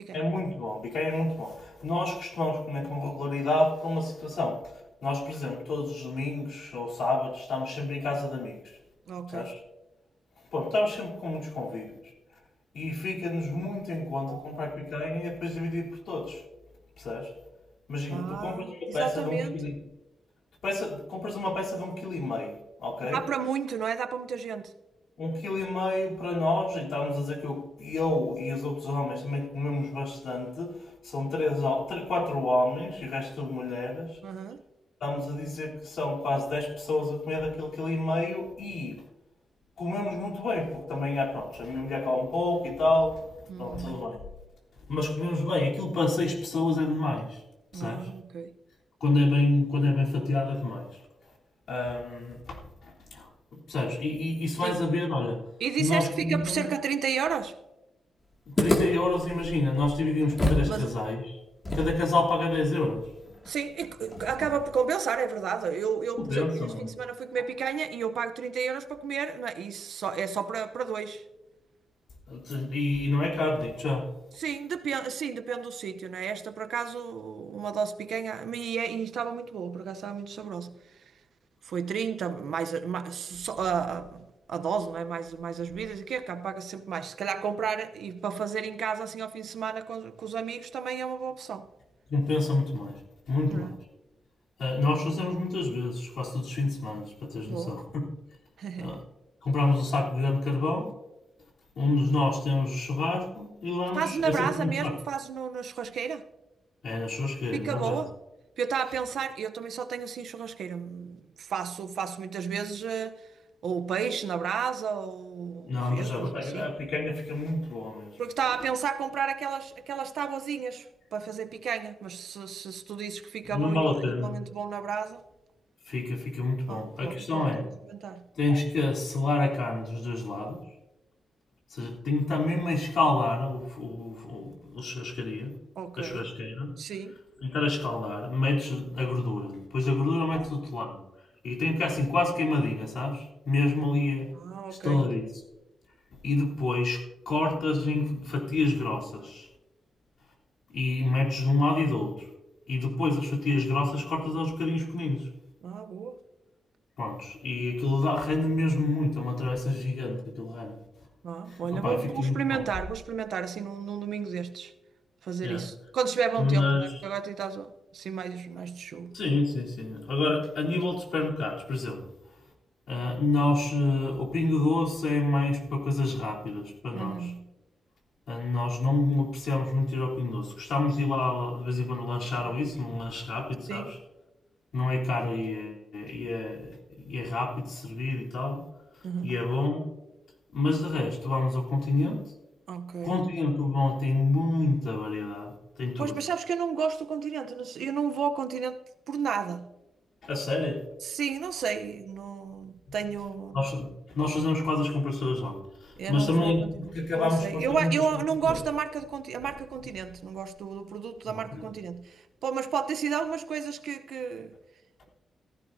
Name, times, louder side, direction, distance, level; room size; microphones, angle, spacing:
voice 1, 0.1-4.6 5.0-8.8 9.3-9.6 10.5-12.1 12.7-16.4 17.0-17.3 17.9-19.7 20.6-23.2 25.2-34.2 35.0-39.0 39.8-43.2 43.6-44.2 44.9-47.4 47.7-48.1 49.0-50.9 51.7-55.4 55.8-56.6 58.6-61.4 61.7-63.0 66.2-66.9 72.3-74.1 92.1-93.0 93.3-93.7 94.6-98.0 98.7-99.0 99.4-100.9 101.7-104.9 106.8-108.0 115.6-118.2 123.5-124.3 125.8-127.7 128.4-130.6 131.7-135.5 136.0-136.7 137.4-141.0 141.4-144.3 144.7-145.2 146.2-149.5 150.7-152.3 152.7-155.3 157.0-160.7 161.5-162.6 165.4-165.6 166.4-166.9 169.1-172.0 172.9-177.3 178.3-184.0 184.7-188.6 189.2-189.8 190.5-192.2 193.0-195.5 195.8-196.2 200.2-200.8 202.9-203.0 203.5-208.6 211.3-211.6, left 2 dB, 75° left, 3.5 m, -28 dB
voice 2, 9.1-9.5 14.3-14.6 18.1-19.6 23.0-24.7 34.2-34.6 43.5-44.1 47.7-48.6 54.6-54.8 55.6-57.5 60.7-60.9 63.4-71.2 74.4-80.8 81.6-91.7 93.5-93.8 97.5-97.8 98.6-99.0 103.9-106.3 107.5-108.1 108.6-113.3 113.6-116.7 118.2-120.9 121.1-123.9 124.2-125.2 126.7-128.3 130.4-130.6 135.8-136.3 136.8-137.2 140.3-140.5 144.4-145.1 155.6-156.2 161.2-164.7 165.2-169.2 170.3-170.4 170.7-170.8 176.9-177.5 182.5-182.6 183.7-183.9 189.0-189.4 192.7-193.1 196.0-198.8 199.1-199.7 201.0-203.6 206.0-206.9 207.2-214.6, right 7 dB, 85° right, 0.8 m, -32 dB
sound 1, 58.6-60.7 61.0-61.1 61.6-64.8, left 1 dB, 25° left, 2.3 m, -30 dB
15.5 x 15.5 x 2.7 m
wide cardioid pair, 155°, 0 cm